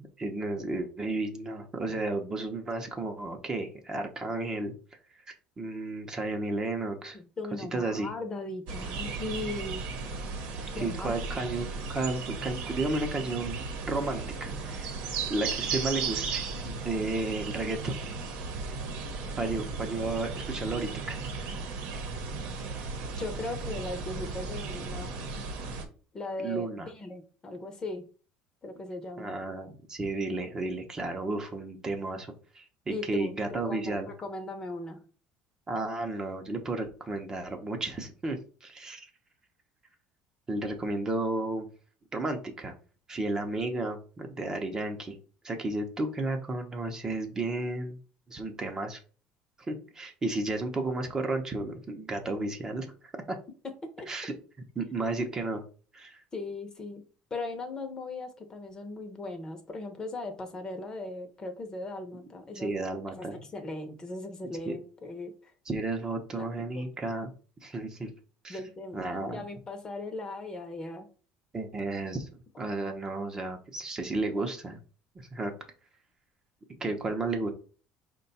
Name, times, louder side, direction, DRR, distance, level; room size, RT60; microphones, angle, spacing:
voice 1, 0.2-4.7 5.3-7.2 7.6-8.1 10.7-13.6 13.9-14.9 15.3-18.0 19.4-21.2 26.4-26.9 29.2-34.1 35.7-39.1 40.5-41.7 42.1-42.7 43.1-45.2 45.4-48.0 48.3-49.0 49.7-52.9 53.3-53.4 54.1-54.3 54.8-55.6 55.9-56.2 62.5-63.4 64.7-64.8 65.7-67.3 67.6-68.1 68.4-68.6 68.9-69.4 71.5-72.3 72.6-74.8 75.2-75.5 76.8-77.5, right 2 dB, 25° right, 4 dB, 0.7 m, -33 dB
voice 2, 7.1-9.8 10.7-11.2 23.2-25.1 26.1-28.1 28.6-29.4 32.9-35.0 53.8-54.1 56.3-57.0 57.3-62.7 63.2-65.5 66.3-66.5 66.7-66.9 68.5-71.1, left 2 dB, 25° left, 7 dB, 0.7 m, -38 dB
sound 1, 8.7-25.9, right 4 dB, 70° right, 0.9 m, -35 dB
4.6 x 2.2 x 4.0 m, 0.39 s
cardioid pair, 125°, 3 cm